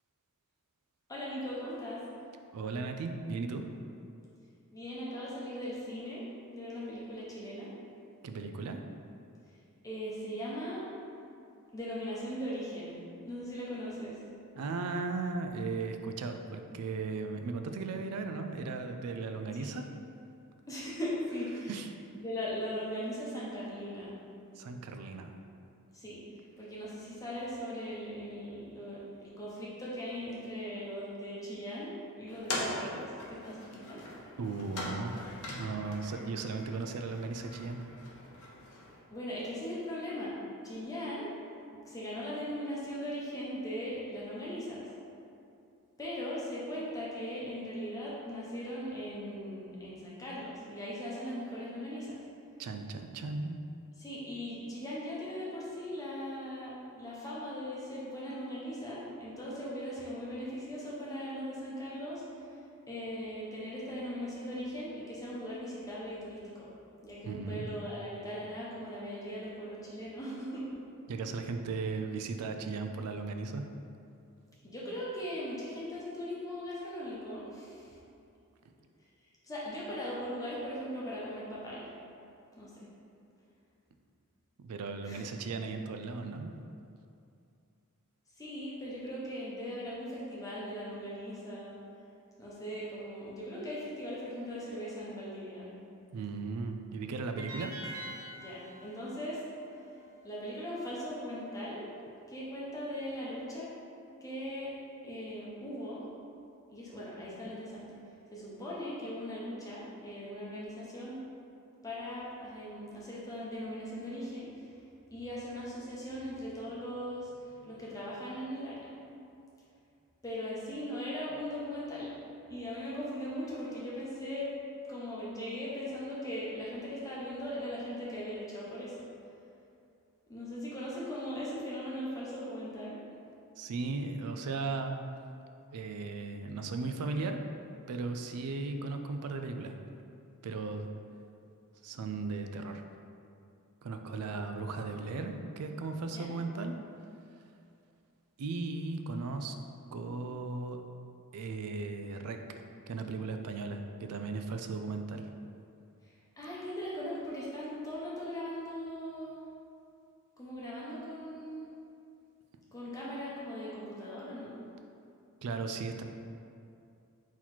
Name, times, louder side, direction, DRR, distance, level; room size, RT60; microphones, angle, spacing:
voice 1, 1.1-2.0 4.7-6.2 6.5-7.7 9.8-10.8 11.7-12.9 13.2-14.2 19.6-19.7 20.7-21.7 22.2-24.1 25.9-26.2 26.6-34.0 39.1-40.3 40.6-41.3 41.7-44.9 46.0-52.2 54.0-62.6 62.9-66.7 67.0-70.7 74.6-78.0 79.4-81.9 82.6-82.9 85.0-85.2 88.4-91.8 92.4-95.7 98.3-99.4 100.2-101.9 102.3-103.7 104.2-104.7 105.0-106.0 106.7-107.9 108.3-111.2 111.8-114.8 115.1-118.9 120.2-122.1 122.5-124.5 124.9-129.0 130.3-133.0 145.1-145.2 146.1-146.3 156.0-159.4 160.4-161.7 162.7-164.6, equal, 15° left, -7 dB, 0.9 m, -39 dB
voice 2, 2.5-3.7 8.2-8.8 14.5-19.9 21.5-21.9 24.6-25.3 34.4-35.2 35.5-37.8 52.6-53.7 67.2-67.8 71.1-73.7 84.6-86.5 96.1-97.7 133.6-135.0 135.7-137.4 137.9-139.8 140.4-140.9 141.8-142.8 143.8-146.8 148.4-149.6 149.9-150.8 151.3-152.4 152.9-155.3 165.4-166.0, right 4 dB, 80° right, 6 dB, 0.4 m, -36 dB
Auto Rickshaw - Engine Cabinet (Back) Sounds, 32.3-39.0, left 1 dB, 90° left, 0.7 m, -41 dB
sound 1, 97.4-100.5, right 1 dB, 15° right, 0.6 m, -46 dB
4.0 x 3.0 x 4.3 m, 2.6 s
head